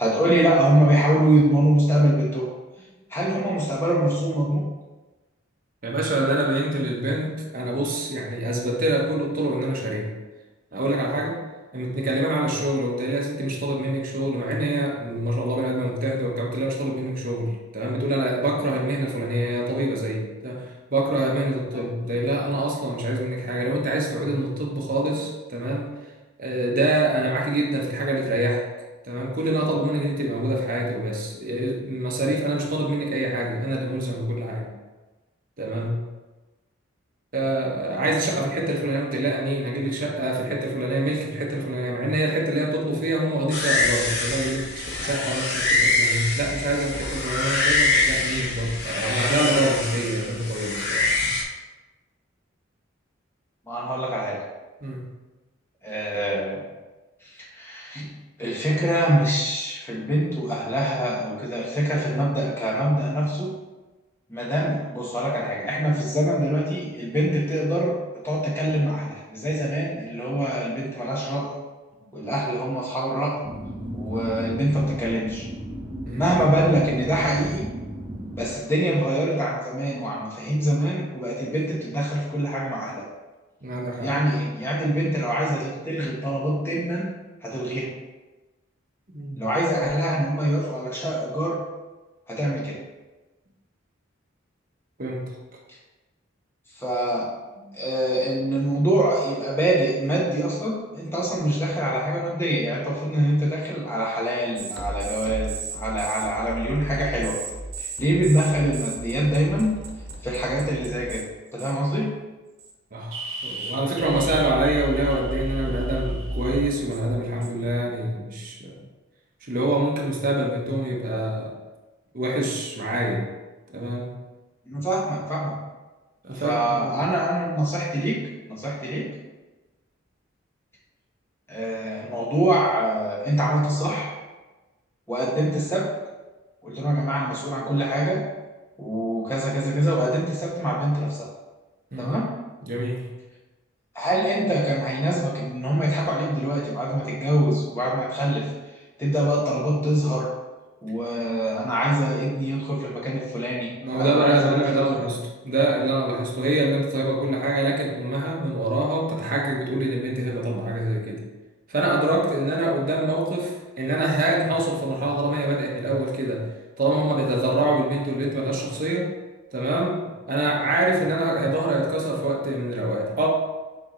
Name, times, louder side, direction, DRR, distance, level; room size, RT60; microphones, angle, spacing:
voice 1, 0.0-2.5 3.1-4.6 21.7-21.8 53.7-54.4 55.8-56.6 57.2-58.1 58.4-63.5 64.3-68.0 68.2-71.5 72.1-73.4 73.9-75.5 76.2-77.7 78.3-83.0 84.0-87.1 87.4-87.9 89.4-91.6 92.3-92.8 96.8-97.3 97.7-107.4 107.8-109.7 110.2-112.1 124.7-125.6 126.4-128.2 128.5-129.1 131.5-134.1 135.1-135.9 136.6-138.2 138.8-141.3 142.0-142.3 143.9-148.5 149.0-150.3 150.8-154.9, right 1 dB, 10° left, -4 dB, 1.3 m, -24 dB
voice 2, 5.8-10.1 10.7-11.4 11.7-25.9 26.4-28.6 29.0-34.7 35.6-36.0 37.3-51.3 54.8-55.1 72.0-72.1 76.1-76.3 83.6-84.1 89.1-89.5 95.0-95.3 97.6-97.8 112.9-118.8 119.4-121.5 122.1-123.2 123.7-124.2 126.2-127.0 141.9-142.2 142.6-143.1 153.8-161.2 161.7-166.5 166.8-169.1 169.5-173.3, right 1 dB, 45° right, 0 dB, 1.0 m, -25 dB
sound 1, 43.5-51.4, left 3 dB, 55° left, 1.0 m, -24 dB
sound 2, 73.4-78.5, equal, 25° right, 0.6 m, -35 dB
sound 3, 104.6-111.2 111.6-112.0 112.6-112.7 113.1-117.7, right 2 dB, 80° right, 1.0 m, -33 dB
6.4 x 4.8 x 3.2 m, 1.2 s
head